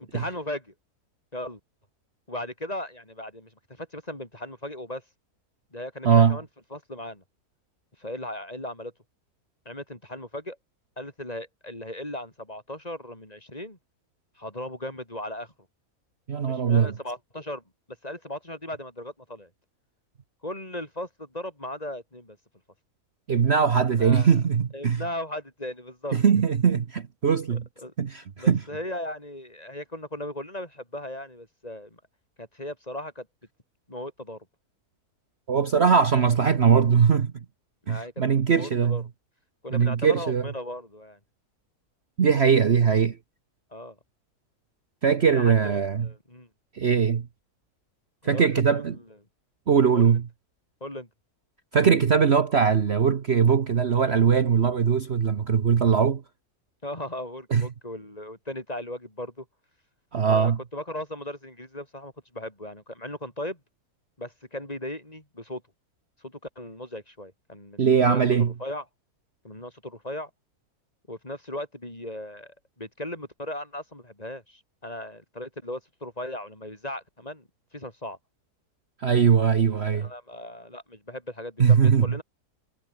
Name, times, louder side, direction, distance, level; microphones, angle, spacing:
voice 1, 0.1-0.7 1.3-1.6 2.3-5.0 5.7-7.2 8.0-8.9 9.7-10.6 11.0-13.8 14.4-15.5 16.4-17.6 18.0-19.5 20.4-22.4 23.9-24.3 24.7-26.2 27.5-27.9 28.4-32.0 32.4-33.3 33.9-34.5 37.9-39.0 39.6-41.2 43.7-44.0 45.3-46.5 48.3-49.0 49.9-50.2 50.8-51.1 56.8-59.5 60.3-63.6 64.2-65.6 66.2-68.2 68.6-68.9 69.4-70.3 71.1-77.5 77.7-78.2 79.9-82.2, left 1 dB, 25° left, 5.3 m, -37 dB
voice 2, 6.0-6.4 16.3-16.9 23.3-25.0 26.1-27.6 28.0-28.6 35.5-37.3 37.9-39.0 39.7-40.5 42.2-43.2 45.0-46.1 46.7-47.3 48.2-48.9 49.7-50.2 51.7-56.2 57.5-57.7 60.1-60.6 67.8-68.5 79.0-80.1 81.6-82.2, right 6 dB, 45° right, 1.3 m, -21 dB
omnidirectional pair, 1.6 m